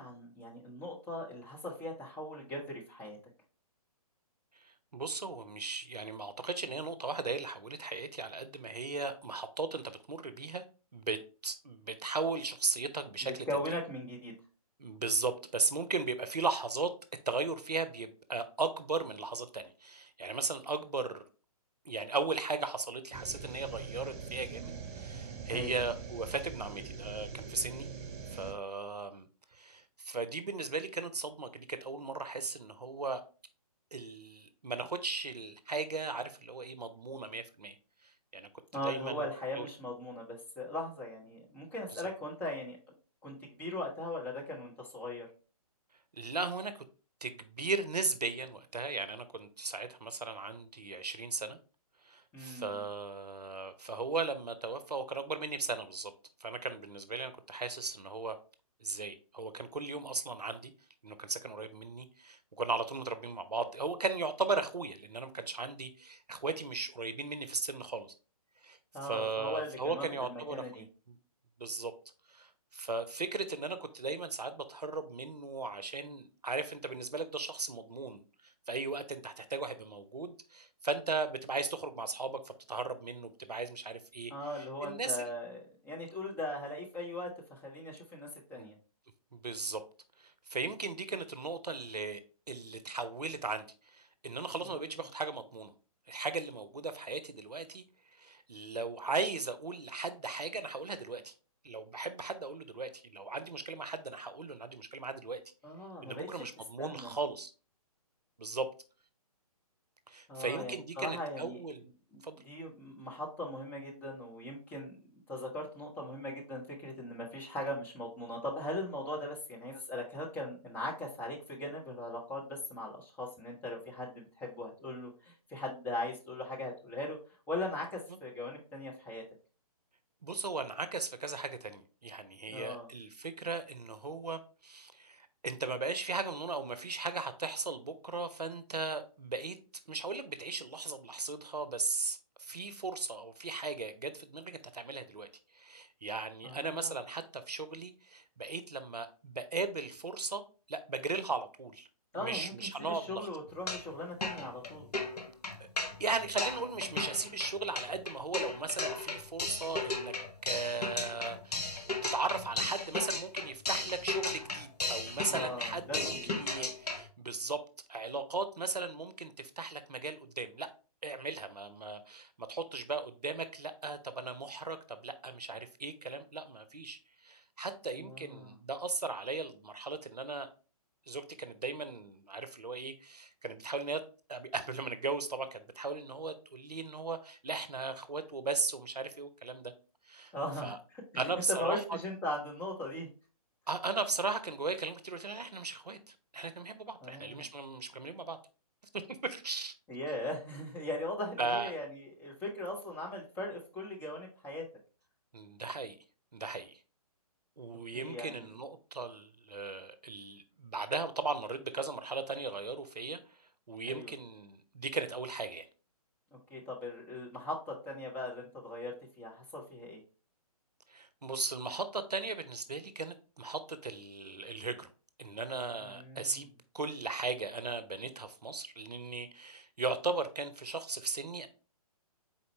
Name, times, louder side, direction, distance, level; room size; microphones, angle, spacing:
voice 1, 0.0-3.2 13.5-14.3 25.5-25.8 38.7-42.8 43.2-45.3 52.3-52.8 68.9-70.8 84.3-88.7 105.6-106.3 106.8-107.1 110.3-111.6 112.1-115.0 115.3-127.2 127.5-129.2 132.5-132.9 146.4-146.9 152.1-154.9 165.3-166.4 178.0-178.5 190.3-190.7 191.1-193.1 197.0-197.4 199.9-204.6 207.9-208.4 213.8-214.1 216.3-220.0 225.8-226.4, left 1 dB, 10° left, 0.7 m, -39 dB
voice 2, 4.6-10.6 10.9-13.5 14.8-16.9 17.3-21.2 21.8-27.9 28.3-29.3 29.5-33.2 33.9-37.8 38.0-38.5 38.8-39.3 39.6-39.7 41.9-42.0 46.1-46.8 47.2-51.6 52.0-56.1 56.4-58.3 58.8-60.7 61.0-68.1 68.6-71.1 71.6-71.9 72.3-85.3 88.6-88.7 89.3-89.8 90.2-92.2 92.5-95.7 96.1-97.8 98.2-101.3 101.6-105.4 106.0-107.5 108.4-108.7 110.1-111.8 112.2-112.4 128.1-128.2 130.2-139.6 139.9-145.3 145.5-150.4 150.7-151.9 152.1-153.3 155.6-155.7 156.0-160.1 160.4-167.6 167.9-170.7 171.0-180.5 181.1-184.0 184.3-189.7 190.1-190.3 190.6-190.8 191.1-192.0 193.7-198.4 198.9-199.7 201.4-201.7 205.3-206.0 206.3-206.8 207.6-213.4 213.7-215.7 220.9-224.9 225.2-231.5, right 3 dB, 85° right, 0.6 m, -37 dB
sound 1, 23.1-28.5, right 5 dB, 25° right, 0.5 m, -43 dB
sound 2, 153.5-153.9 154.2-167.1, left 3 dB, 75° left, 0.8 m, -36 dB
4.2 x 3.9 x 3.1 m
figure-of-eight pair, 130°, 20 cm